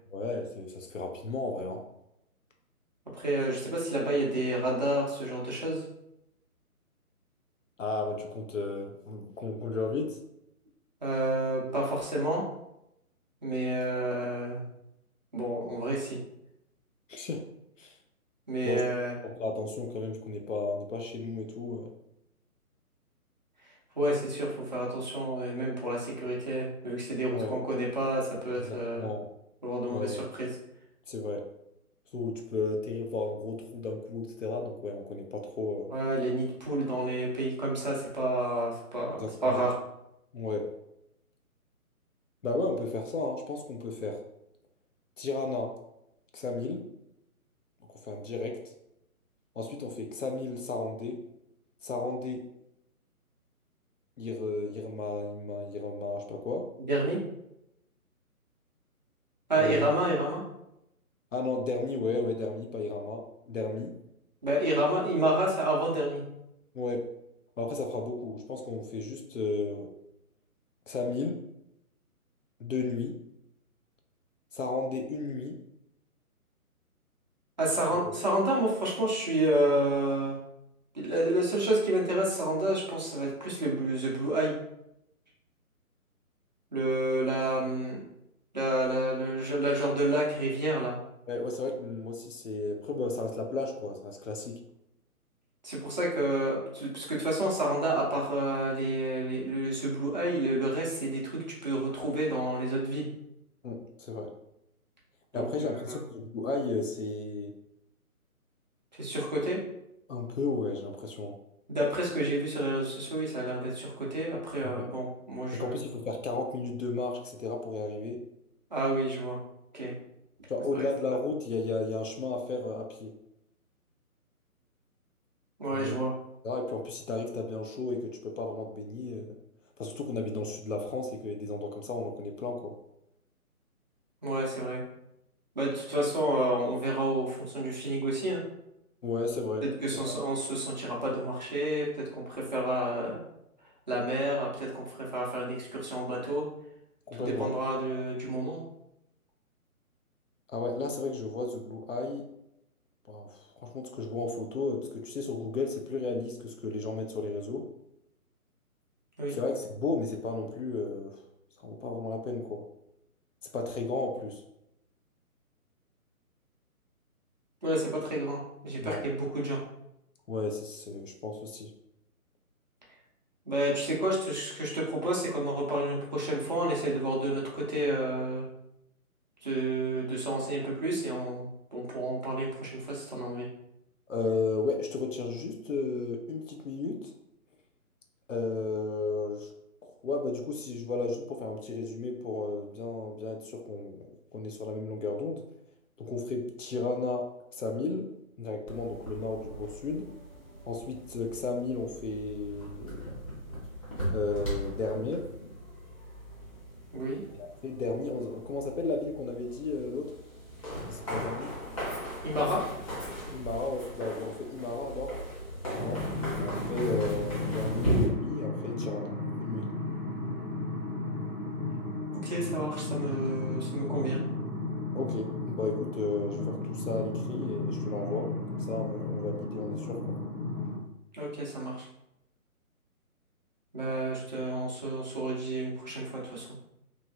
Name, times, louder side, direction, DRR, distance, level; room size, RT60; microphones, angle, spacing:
voice 1, 0.1-1.8 7.8-10.2 17.1-17.5 17.8-18.0 18.6-18.9 19.2-21.9 27.3-27.5 28.7-29.3 29.9-30.3 31.1-31.5 32.1-35.9 39.2-39.7 40.3-40.7 42.4-44.2 45.2-45.8 46.3-46.9 47.9-48.6 49.6-51.2 51.8-52.5 54.2-56.7 59.5-59.9 61.3-64.0 66.7-67.1 67.6-69.9 70.9-71.4 72.6-73.2 74.5-75.6 78.1-78.2 91.3-94.6 103.6-104.3 105.3-107.5 110.1-111.4 114.6-114.9 115.5-118.2 120.5-123.1 125.7-126.0 126.4-129.4 129.8-132.7 139.0-139.7 140.1-140.2 147.1-147.5 150.5-152.3 153.1-157.7 159.3-161.2 161.6-162.6 163.5-164.4 168.8-169.0 170.3-171.7 184.1-187.1 188.3-189.5 189.8-195.4 196.0-198.1 198.4-200.1 200.7-203.1 204.1-205.3 207.6-210.1 210.9-211.5 213.3-215.2 215.7-216.1 216.3-219.7 224.9-230.2, left 3 dB, 60° left, 3 dB, 0.5 m, -34 dB
voice 2, 3.1-5.8 11.0-12.4 13.4-14.6 15.3-16.2 18.5-19.1 23.6-29.1 29.6-30.5 35.9-39.7 56.9-57.2 59.5-60.4 64.4-66.2 77.6-80.4 80.9-84.5 86.7-88.0 88.5-91.0 95.6-103.1 105.3-106.0 108.9-109.6 111.7-115.8 118.7-119.4 119.7-119.9 120.7-120.8 125.6-126.1 134.2-134.8 135.6-138.4 139.6-143.2 143.9-146.5 147.2-148.6 159.2-159.4 167.6-169.6 173.5-178.5 179.4-183.5 206.9-207.2 212.2-212.6 222.2-224.2 231.1-231.9 233.7-236.5, right 1 dB, 30° right, -4 dB, 0.5 m, -30 dB
sound 1, 198.7-218.1, equal, 25° left, 0.7 m, -37 dB
planet sound, 215.8-230.8, left 2 dB, 90° left, 1.4 m, -34 dB
3.0 x 2.5 x 2.4 m, 0.83 s
figure-of-eight pair, 145°, 44 cm